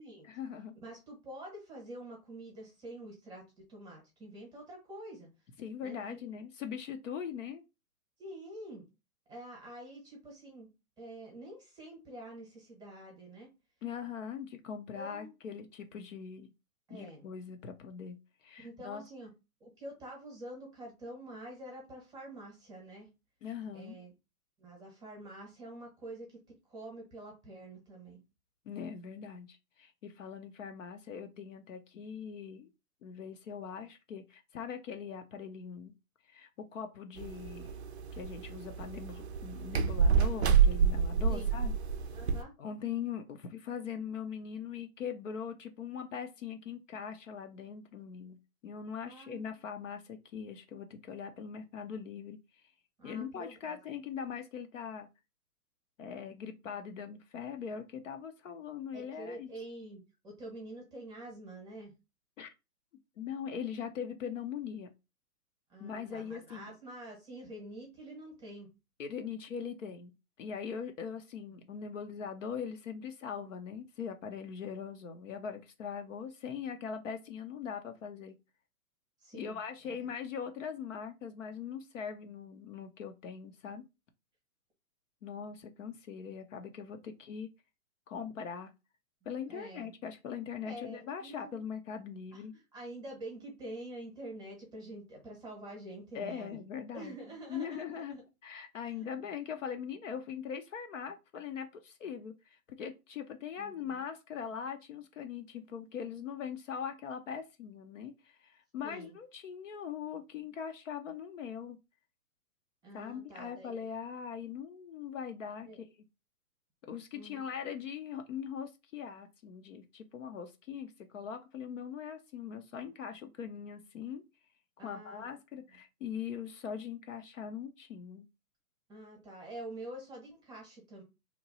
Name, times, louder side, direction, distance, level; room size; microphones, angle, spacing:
voice 1, 0.2-0.8 5.6-7.6 13.8-16.5 16.9-18.2 18.4-19.0 23.4-24.0 28.7-32.7 33.0-35.9 36.3-37.7 38.1-41.7 42.6-48.4 48.6-52.4 53.0-55.1 56.0-59.5 62.4-62.5 63.2-64.9 65.8-66.7 69.0-78.3 79.3-83.8 85.2-87.5 88.1-88.7 89.3-92.5 96.1-97.2 97.5-98.2 98.4-111.8 112.9-115.9 116.8-124.2 124.8-128.3, left 7 dB, 55° left, 0.6 m, -41 dB
voice 2, 0.8-5.3 5.8-6.2 8.2-8.9 9.3-10.7 11.0-13.5 14.9-15.3 16.9-17.3 18.6-19.3 19.6-23.1 23.7-24.1 24.6-28.2 41.3-41.5 42.1-42.5 49.0-49.5 53.0-53.8 58.9-61.9 65.7-68.7 71.5-71.6 79.2-79.6 89.5-89.9 90.6-91.6 92.3-96.6 96.9-98.2 103.6-104.0 108.8-109.1 112.8-113.7 115.6-115.8 117.1-117.4 124.8-125.2 125.7-125.8 128.9-131.0, right 1 dB, 10° right, 0.9 m, -47 dB
sound 1, 37.2-42.4, right 6 dB, 50° right, 0.5 m, -28 dB
2.9 x 2.2 x 4.0 m
hypercardioid pair, 145°, 46 cm